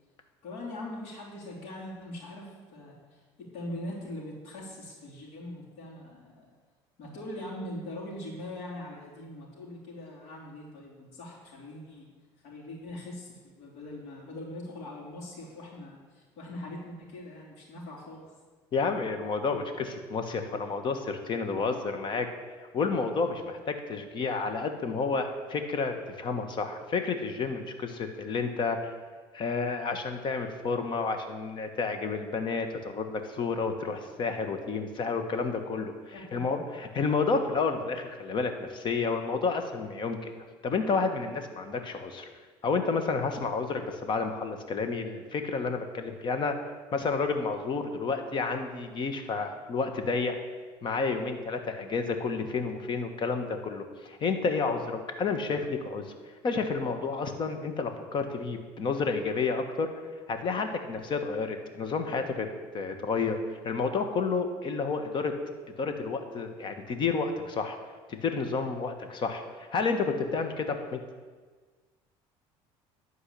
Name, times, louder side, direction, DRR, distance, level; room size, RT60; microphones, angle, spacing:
voice 1, 0.4-6.5 7.0-12.1 12.4-18.3 36.1-36.6, left 1 dB, 75° left, -3 dB, 3.4 m, -42 dB
voice 2, 18.7-22.3 22.7-28.9 29.3-40.3 40.6-42.3 42.6-46.5 46.9-50.3 50.8-56.0 56.4-59.9 60.3-62.5 62.7-63.4 63.6-65.3 65.8-67.8 68.1-71.0, left 4 dB, 45° left, 7 dB, 1.4 m, -30 dB
11.5 x 4.8 x 8.4 m, 1.4 s
supercardioid pair, 100°, 11 cm